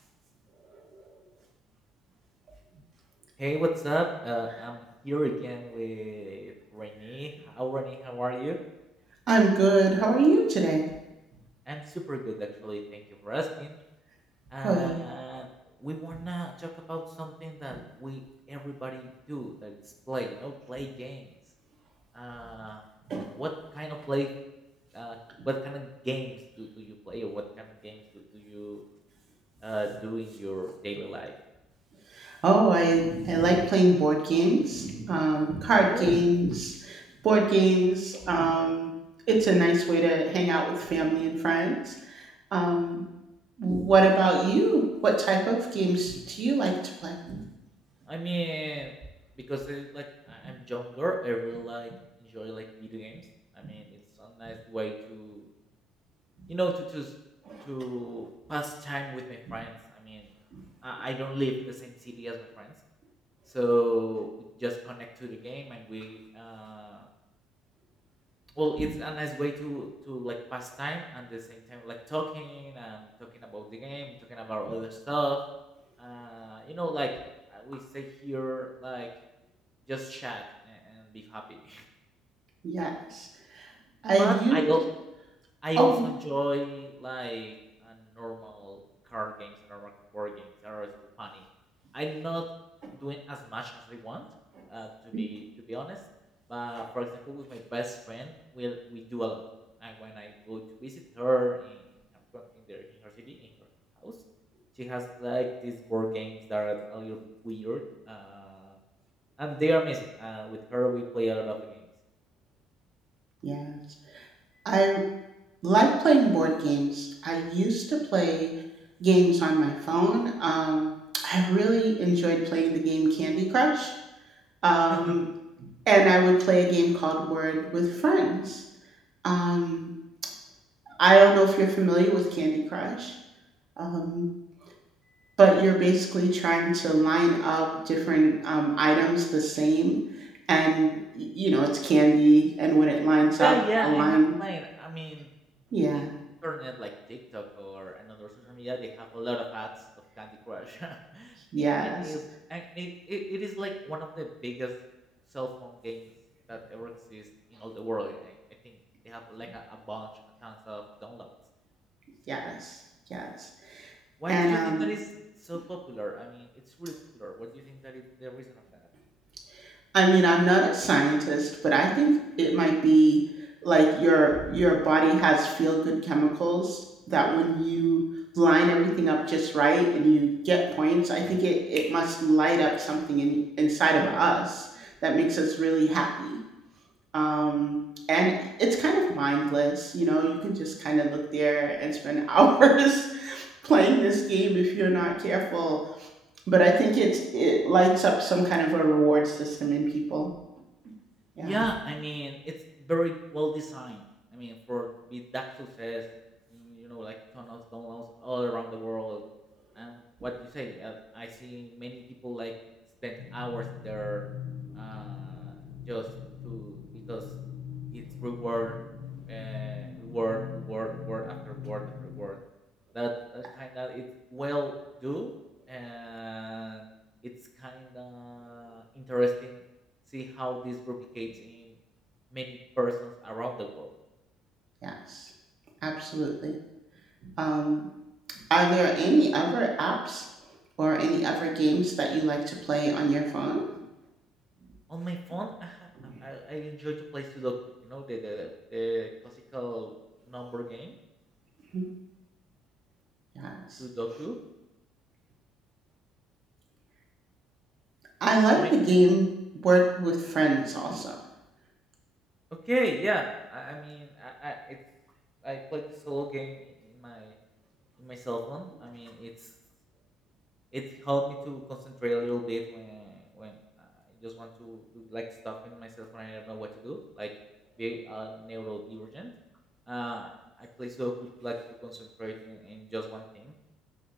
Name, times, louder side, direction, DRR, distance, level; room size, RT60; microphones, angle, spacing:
voice 1, 3.4-8.6 11.7-13.8 14.5-15.5 15.8-19.8 20.1-21.3 22.1-22.8 23.3-24.3 24.9-25.2 25.5-28.8 29.6-31.3 35.8-36.2 48.1-49.0 49.4-51.9 52.2-53.3 53.5-55.5 56.5-57.1 57.6-60.3 60.8-62.7 63.5-64.3 64.6-67.1 68.6-75.4 76.0-77.1 77.5-79.1 79.9-81.8 84.2-84.8 85.6-87.6 87.8-88.8 89.1-90.9 91.2-91.4 91.9-92.5 93.0-94.2 94.7-96.0 96.5-99.4 99.8-101.8 102.3-103.5 104.0-104.1 104.8-108.8 109.4-111.8 114.5-114.7 124.9-125.2 135.1-135.3 143.4-145.3 145.9-146.1 146.4-149.7 150.2-154.7 155.3-156.1 156.5-157.3 157.5-158.3 158.6-158.8 159.0-160.1 160.4-161.3 164.2-165.1 165.4-166.5 166.8-168.5 201.4-204.0 204.3-206.0 206.5-209.2 209.8-212.5 213.0-214.3 214.7-215.6 215.9-216.1 216.4-216.8 217.1-217.2 217.9-218.8 219.3-222.4 222.9-224.8 225.0-225.4 225.7-226.9 227.2-229.6 230.1-231.7 232.3-233.9 244.9-245.9 246.2-247.6 247.8-249.9 250.3-250.9 253.8-254.4 258.5-258.9 262.5-264.8 265.4-267.4 268.0-269.5 270.7-273.6 274.2-277.3 277.8-279.3 279.9-281.1 281.4-283.5, right 1 dB, 10° right, 0 dB, 0.5 m, -35 dB
voice 2, 9.3-10.9 14.6-14.9 17.7-17.8 23.1-23.2 32.2-38.9 39.3-43.1 43.6-46.7 47.0-47.4 53.6-53.7 57.5-57.6 59.5-59.6 82.6-83.3 83.6-83.7 84.0-84.6 85.8-85.9 95.1-95.2 113.4-113.8 114.6-115.0 115.6-118.5 119.0-120.9 121.2-123.9 124.6-125.2 125.6-128.6 129.2-129.9 131.0-133.1 133.8-134.3 135.4-140.0 140.5-144.3 145.7-146.1 151.5-152.0 162.3-162.8 163.1-163.3 163.7-163.9 164.3-164.8 169.9-173.2 173.6-176.8 177.1-178.0 178.4-186.4 187.1-187.8 188.1-188.3 188.6-196.1 196.5-200.3 201.4-201.6 234.8-235.3 235.8-236.6 237.2-237.8 238.5-240.3 240.8-243.6 246.0-246.1 251.7-251.9 253.4-253.8 258.2-259.3 259.6-261.1, right 2 dB, 55° right, 1 dB, 0.8 m, -24 dB
sound 1, 213.2-222.3, left 8 dB, 75° left, 0.6 m, -41 dB
6.3 x 2.8 x 2.5 m, 0.95 s
supercardioid pair, 75°, 0 cm